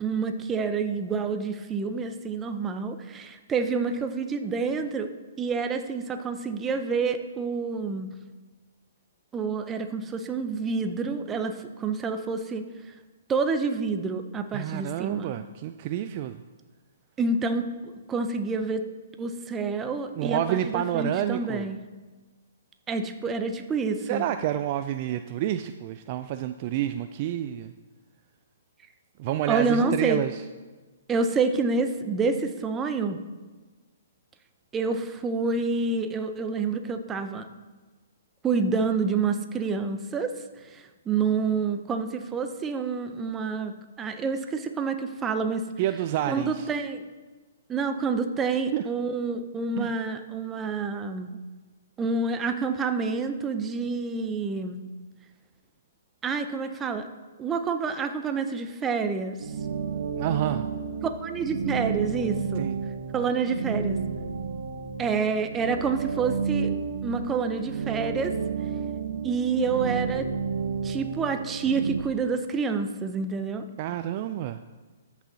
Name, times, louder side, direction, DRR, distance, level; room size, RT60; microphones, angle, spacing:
voice 1, 0.0-5.1 5.4-8.1 9.3-12.6 13.3-15.3 17.2-18.8 19.2-21.8 22.9-24.2 29.5-30.2 31.1-33.2 34.7-37.5 38.4-40.4 40.7-45.6 46.3-47.1 47.7-51.3 52.0-54.8 56.2-57.1 57.4-59.5 61.2-62.7 63.1-64.0 65.0-66.7 67.0-68.4 69.2-70.3 70.8-73.6, right 4 dB, 15° right, 7 dB, 0.7 m, -28 dB
voice 2, 14.5-16.4 20.2-21.7 24.1-27.7 29.2-30.4 45.8-46.7 48.7-48.8 49.8-49.9 51.3-51.4 60.2-60.7 62.6-62.8 73.8-74.6, right 12 dB, 40° right, 10 dB, 0.3 m, -29 dB
sound 1, 59.4-72.0, right 6 dB, 70° right, 0.9 m, -31 dB
13.5 x 6.2 x 2.8 m, 1.3 s
hypercardioid pair, 125°, 0 cm